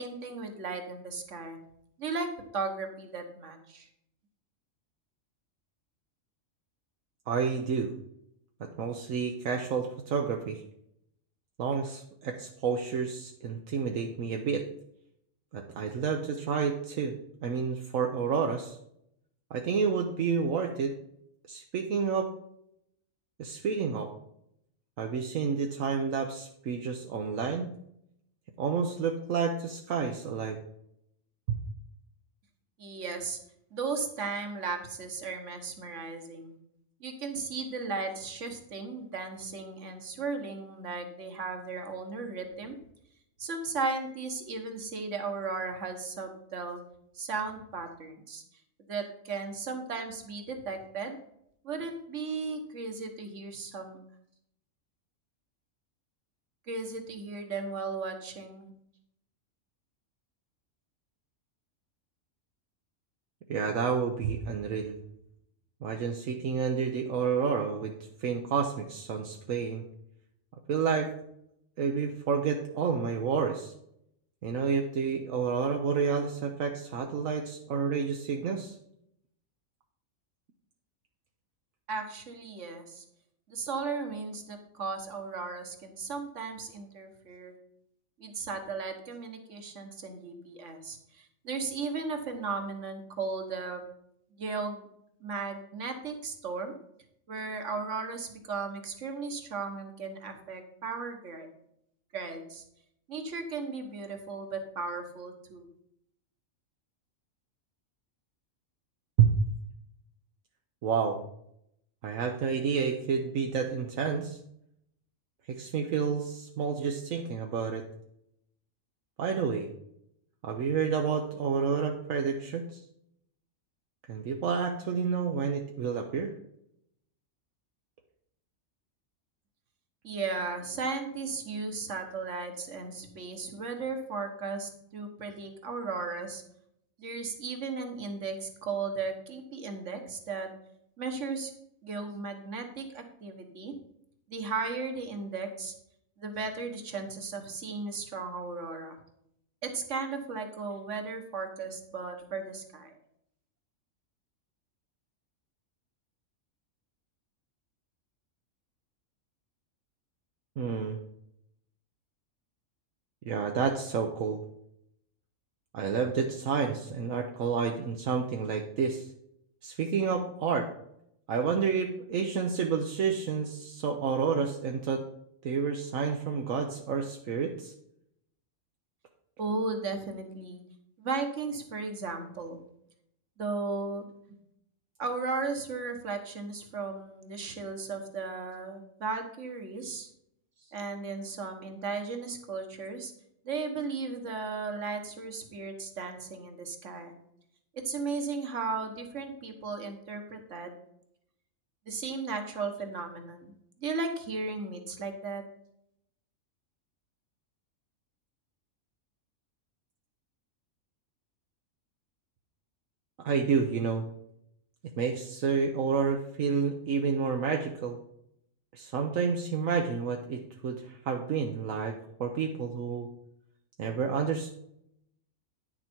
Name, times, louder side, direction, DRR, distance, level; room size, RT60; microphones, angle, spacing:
voice 1, 0.0-1.6 2.0-2.3 2.5-3.9 32.8-33.4 33.7-36.5 37.0-42.8 43.4-46.8 47.1-48.4 48.9-51.2 51.6-54.0 56.7-58.7 81.9-83.0 83.5-87.5 88.2-93.8 94.3-94.8 95.2-96.7 97.3-101.5 102.1-102.6 103.1-105.7 130.0-136.4 137.0-140.5 141.0-141.5 141.8-143.7 144.3-145.7 146.2-149.0 149.6-152.9 179.4-180.6 181.0-182.6 183.4-184.0 185.0-190.1 190.7-193.1 193.4-197.1 197.8-200.7 201.9-203.5 203.8-205.4, right 4 dB, 65° right, 6 dB, 1.7 m, -36 dB
voice 2, 7.3-7.9 8.8-10.6 11.6-14.6 15.5-18.8 19.5-20.9 21.5-22.3 23.4-24.1 25.0-27.7 28.6-30.6 31.5-31.6 63.5-65.0 65.8-67.9 68.2-69.8 70.7-71.1 71.8-73.7 74.4-78.8 109.2-109.3 110.8-111.2 112.0-114.4 115.5-117.8 119.2-119.7 120.4-122.8 124.1-126.3 160.6-161.0 163.3-164.4 165.7-169.1 169.6-170.7 171.3-175.0 175.4-177.7 213.2-214.0 215.0-218.0 218.7-223.1 223.8-224.5, right 6 dB, 80° right, 3 dB, 1.2 m, -29 dB
9.8 x 6.7 x 4.5 m, 0.74 s
omnidirectional pair, 1.4 m